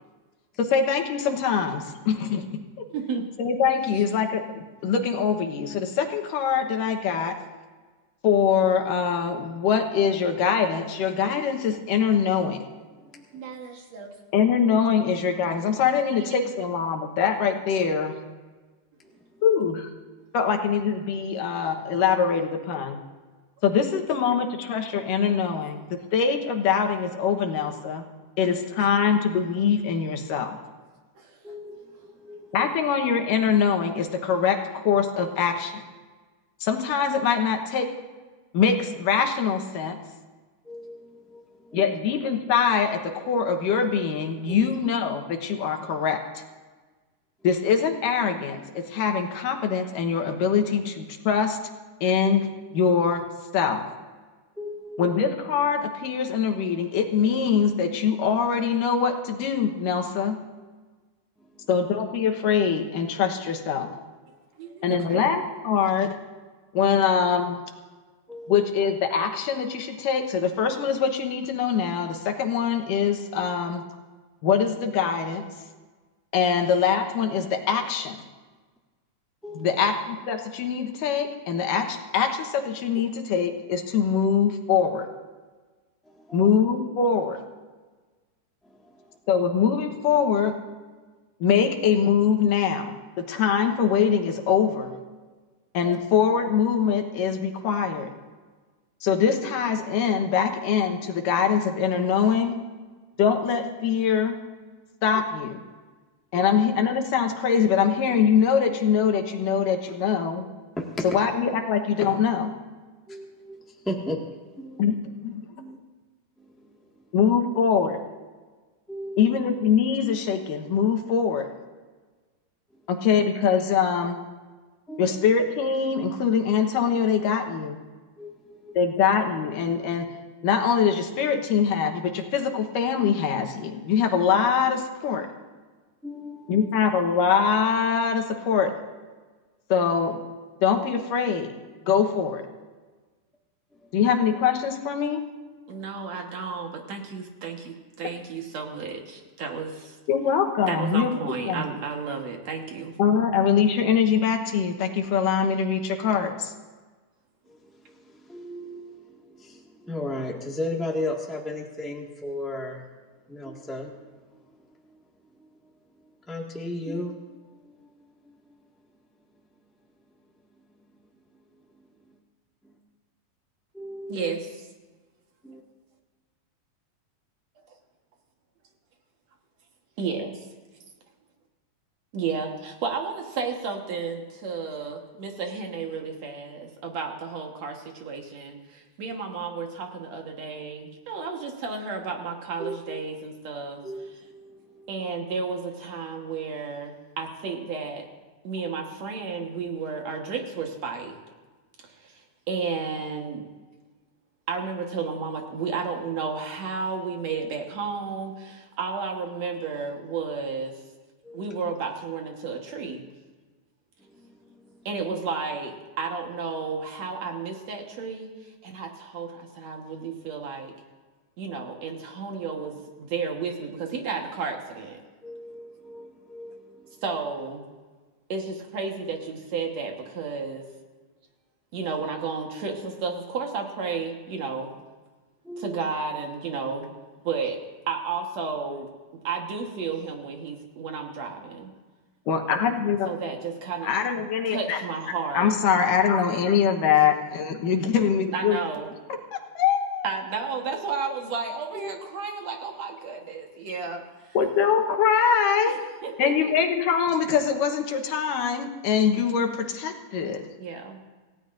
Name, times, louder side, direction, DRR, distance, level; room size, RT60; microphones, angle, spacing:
voice 1, 0.6-2.6 3.4-7.3 8.2-12.6 14.3-18.2 19.4-19.9 20.3-23.0 23.6-28.0 28.4-30.6 32.5-35.8 36.6-37.9 38.5-40.0 41.7-46.4 47.4-51.6 52.0-52.5 52.7-53.2 53.5-53.8 55.0-60.4 61.7-63.9 64.8-66.1 66.7-67.6 68.5-73.8 74.4-75.4 76.3-78.2 79.5-85.1 86.3-87.4 89.3-90.5 91.4-94.9 95.7-98.1 99.0-102.6 103.2-104.4 105.0-105.6 106.3-110.5 111.0-112.5 114.8-115.4 117.1-118.0 119.2-121.5 122.9-124.2 125.0-127.8 128.8-130.1 130.4-135.3 136.5-138.7 139.7-140.2 140.6-141.5 141.9-142.4 143.9-145.2 150.1-151.6 153.0-156.5 242.3-243.1 243.8-244.8 245.3-248.6 249.3-250.1 254.3-255.8 256.2-260.5, left 7 dB, 80° left, 5 dB, 2.8 m, -23 dB
voice 2, 2.9-3.3 13.3-14.5 16.2-16.3 31.2-31.6 64.6-65.3 145.7-150.0 150.7-152.9 174.1-174.5 180.0-180.3 182.1-193.8 194.9-198.1 198.4-201.1 201.8-202.2 202.5-203.4 204.5-210.8 211.3-213.1 214.9-220.7 221.4-225.0 227.0-227.6 228.3-230.7 231.7-234.7 235.6-236.9 237.2-237.6 237.9-238.9 239.2-241.7 243.0-243.9 244.5-245.5 248.3-248.9 250.0-254.0 255.7-256.5 260.6-261.0, right 5 dB, 60° right, 2 dB, 2.5 m, -32 dB
voice 3, 12.9-13.6 19.0-19.2 31.4-32.7 40.6-41.9 44.5-44.7 54.6-55.2 61.4-61.7 68.3-68.7 79.4-79.7 86.0-86.5 88.6-89.2 95.8-95.9 106.3-106.5 110.8-111.2 113.1-115.0 115.5-115.8 116.4-117.2 118.9-119.4 124.9-125.2 128.2-128.8 136.0-136.6 143.7-144.0 157.5-162.8 163.3-165.0 165.4-165.5 166.3-168.4 170.8-170.9 171.2-171.3 173.8-174.3 175.4-175.6 192.6-193.0 193.8-195.0 211.2-211.6 214.0-214.9 225.2-227.0 235.4-235.8 242.2-242.6 251.8-251.9, left 1 dB, ahead, -2 dB, 0.5 m, -37 dB
27.5 x 16.5 x 2.6 m, 1.3 s
omnidirectional pair, 3.7 m